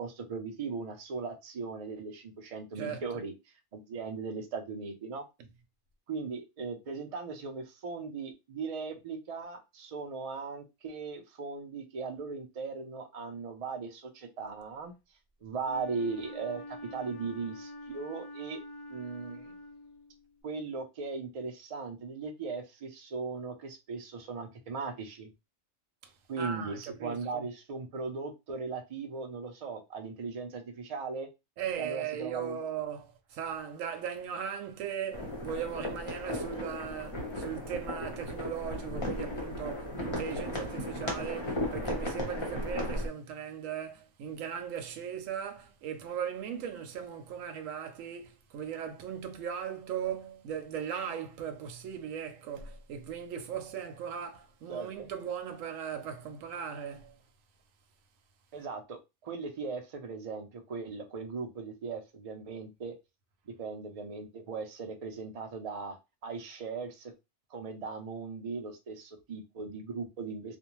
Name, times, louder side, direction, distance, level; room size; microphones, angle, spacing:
voice 1, 0.0-3.3 3.7-5.2 6.1-14.9 15.4-18.6 18.9-19.6 20.4-25.3 26.3-31.3 31.8-32.6 54.7-55.1 58.5-62.9 63.5-66.0 66.2-67.1 67.5-70.6, right 4 dB, 60° right, 0.3 m, -38 dB
voice 2, 2.8-3.2 26.0-27.5 31.6-57.2, right 8 dB, 90° right, 1.0 m, -38 dB
Wind instrument woodwind instrument, 15.6-20.4, left 1 dB, 65° left, 0.4 m, -46 dB
sound 1, 35.1-43.1, left 1 dB, 30° left, 0.6 m, -36 dB
2.5 x 2.1 x 3.0 m
omnidirectional pair, 1.3 m